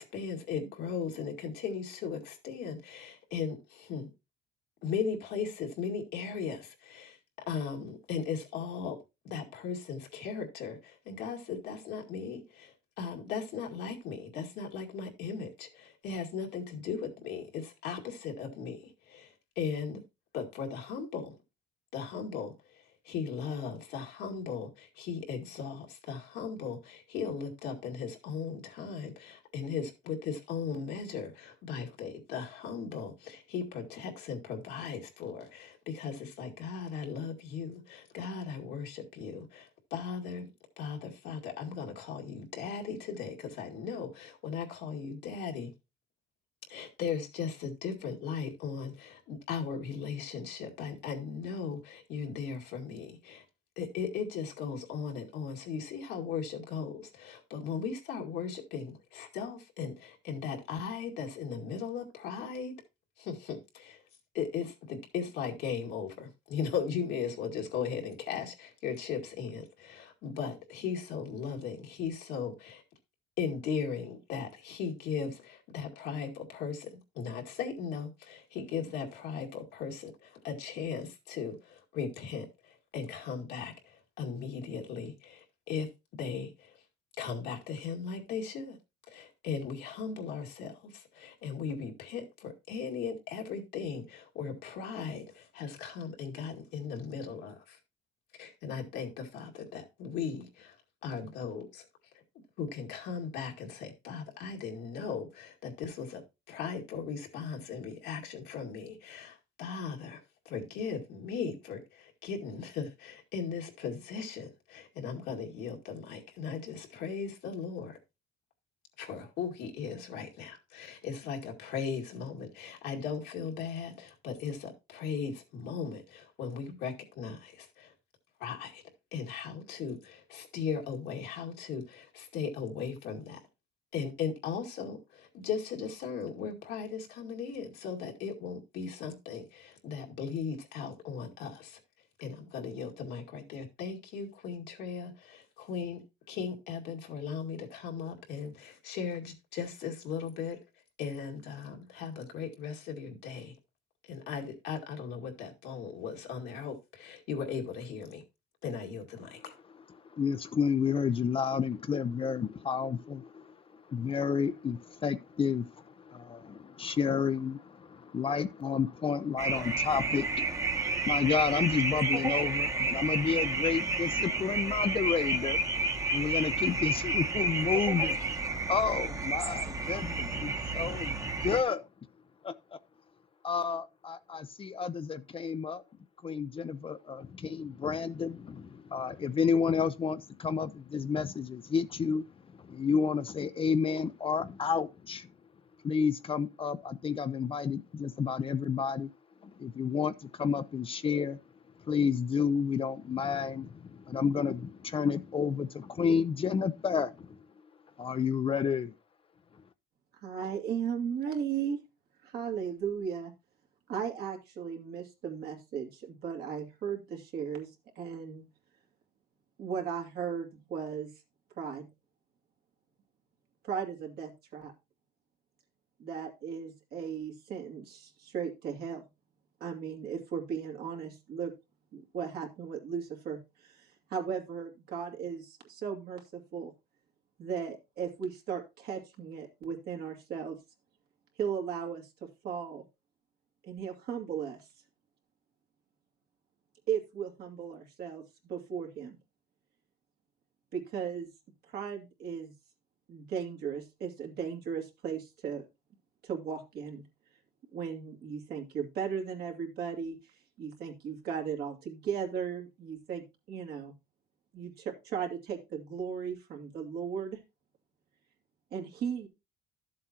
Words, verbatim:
expands, it grows, and it continues to extend in hmm, many places, many areas. Um, and it's all that person's character. And God says, that's not me. Um, that's not like me. That's not like my image. It has nothing to do with me. It's opposite of me. And but for the humble, the humble, he loves. The humble, he exalts. The humble, he'll lift up in his own time, in his with his own measure by faith. The humble, he protects and provides for, because it's like, God, I love you. God, I worship you. Father, Father, Father, I'm going to call you Daddy today, because I know when I call you Daddy, there's just a different light on our relationship. I, I know you're there for me. It, it, it just goes on and on. So you see how worship goes. But when we start worshiping self and, and that I that's in the middle of pride, it, it's the it's like game over. You know, you may as well just go ahead and cash your chips in. But he's so loving. He's so endearing that he gives that prideful person, not Satan, no, he gives that prideful person a chance to repent and come back immediately if they come back to him like they should. And we humble ourselves and we repent for any and everything where pride has come and gotten in the middle of. And I thank the Father that we are those who can come back and say, Father, I didn't know that this was a prideful response and reaction from me. Father, forgive me for getting in this position. And I'm going to yield the mic. And I just praise the Lord for who he is right now. It's like a praise moment. I don't feel bad, but it's a praise moment when we recognize pride and how to steer away, how to stay away from that. And, and also just to discern where pride is coming in so that it won't be something that bleeds out on us. And I'm going to yield the mic right there. Thank you, Queen Treya, Queen King Eben, for allowing me to come up and share j- just this little bit, and um, have a great rest of your day. And I, did- I, I don't know what that phone was on there. I hope you were able to hear me. And I yield the mic. Yes, Queen, we heard you loud and clear, very powerful, very effective uh, sharing, right on point, right on topic. My God, I'm just bubbling over, but I'm going to be a great disciplined moderator, and we're going to keep this room moving. Oh, my goodness, it's so good. uh, I, I see others have came up, Queen Jennifer, uh, King Brandon. Uh, if anyone else wants to come up, if this message has hit you, and you want to say amen or ouch, please come up. I think I've invited just about everybody. If you want to come up and share, please do. We don't mind. But I'm going to turn it over to Queen Jennifer. Are you ready? I am ready. Hallelujah. I actually missed the message, but I heard the shares, and what I heard was pride. Pride is a death trap. That is a sentence straight to hell. I mean, if we're being honest, look what happened with Lucifer. However, God is so merciful that if we start catching it within ourselves, He'll allow us to fall, and He'll humble us if we'll humble ourselves before Him. Because pride is dangerous. It's a dangerous place to to walk in when you think you're better than everybody. You think you've got it all together. You think, you know, you tr- try to take the glory from the Lord. And He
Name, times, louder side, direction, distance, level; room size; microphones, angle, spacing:
voice 1, 0.0-4.1 4.8-7.2 7.5-9.0 9.2-20.0 20.3-21.3 21.9-40.5 40.8-45.7 46.7-53.4 53.8-62.8 63.2-64.0 64.3-72.8 73.4-86.7 87.2-88.8 89.1-97.8 98.3-100.8 101.0-101.8 102.6-106.2 106.5-110.2 110.5-118.0 119.0-127.9 128.4-128.8 129.1-133.4 133.9-141.8 142.2-146.0 146.3-150.6 151.0-153.6 154.1-158.2 158.6-159.6, left 6 dB, 80° left, 2.2 m, -37 dB
voice 2, 160.1-175.6 176.1-178.2 178.7-181.1 181.4-181.9 182.4-182.5 183.4-185.8 186.2-192.3 192.6-195.3 195.8-199.1 199.4-201.4 201.9-207.4 208.0-208.9, left 6 dB, 30° left, 0.6 m, -31 dB
sound 1, 169.4-181.6, right 2 dB, 20° right, 1.1 m, -31 dB
voice 3, 210.2-211.8 212.2-213.3 213.9-217.7 218.0-218.5 219.6-221.1 221.6-221.9 223.6-224.7 226.0-229.1 229.6-231.5 231.9-236.7 237.4-240.6 241.4-242.8 243.6-244.6 246.9-248.2 248.5-249.2 250.7-251.3 251.7-252.5 253.1-255.6 256.2-257.0 257.7-260.2 260.6-263.9 264.5-267.4 268.7-269.3, right 7 dB, 70° right, 2.4 m, -36 dB
12.0 x 7.6 x 2.9 m
cardioid pair, 110°, 17 cm